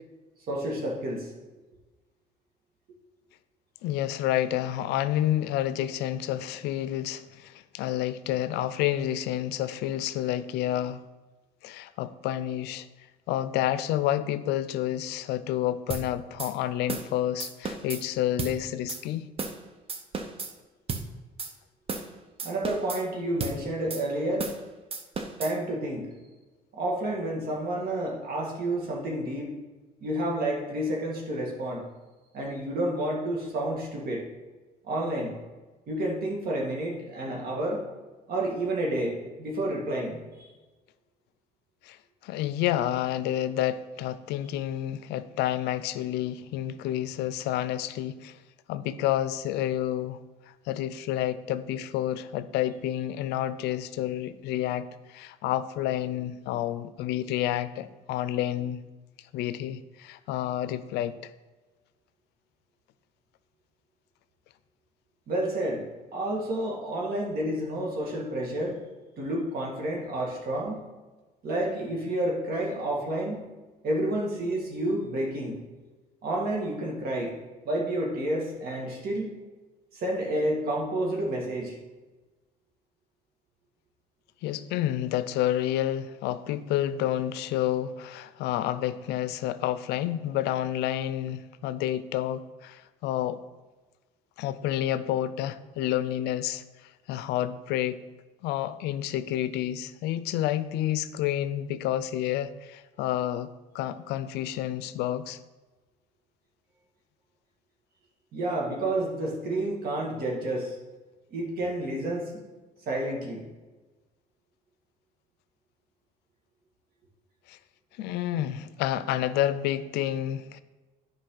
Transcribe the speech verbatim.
social circles. Yes, right. Uh, online uh, rejections of feels uh, like that. Offline rejections of feels like a, a punish. Uh, that's uh, why people choose uh, to open up uh, online first. It's uh, less risky. Another point you mentioned earlier, time to think. Offline, when someone uh, asks you something deep, you have like three seconds to respond, and you don't want to sound stupid. Online, you can think for a minute, an hour, or even a day before replying. Uh, yeah, and uh, that uh, thinking at time actually increases honestly uh, because uh, you reflect before uh, typing and not just to re- react offline uh, we react online we re- uh, reflect. Well said. Also, online there is no social pressure to look confident or strong. Like if you are cry offline, everyone sees you breaking. Online you can cry, wipe your tears and still send a composed message. Yes, mm, that's a real. Uh, people don't show uh, awakeness uh, offline, but online uh, they talk uh, openly about uh, loneliness, uh, heartbreak, uh, insecurities. It's like the screen because here, uh, co- confusions box. Yeah, because the screen can't judge us. It can listen silently. Hmm. Uh, another big thing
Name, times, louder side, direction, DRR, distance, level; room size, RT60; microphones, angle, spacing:
voice 1, 0.5-1.3 22.4-24.5 25.4-26.1 26.7-29.5 30.0-31.9 32.3-34.2 34.8-35.4 35.9-37.9 38.3-40.2 65.3-68.8 69.2-70.9 71.4-73.5 73.8-75.6 76.2-77.4 77.6-79.4 79.9-81.8 108.3-110.8 111.3-112.4 112.9-113.5, right 1 dB, 65° right, -2 dB, 2.2 m, -30 dB
voice 2, 3.8-11.0 11.6-12.9 13.3-19.3 41.8-42.0 42.2-48.4 48.7-50.2 50.7-58.8 59.3-61.3 84.4-93.4 94.4-96.6 97.1-98.0 98.4-105.4 117.5-117.6 118.0-120.6, left 12 dB, 85° left, 14 dB, 0.5 m, -29 dB
sound 1, 15.9-16.1 16.4-16.5 16.9-17.1 17.4-18.0 18.4-18.6 18.9-19.0 19.4-19.6 19.9-20.5 20.9-21.1 21.4-21.5 21.9-22.1 22.4-23.0 23.4-23.6 23.9-24.0 24.4-24.6 24.9-25.5, right 4 dB, 35° right, 0.8 m, -34 dB
10.0 x 5.2 x 3.9 m, 1.2 s
cardioid pair, 110°, 17 cm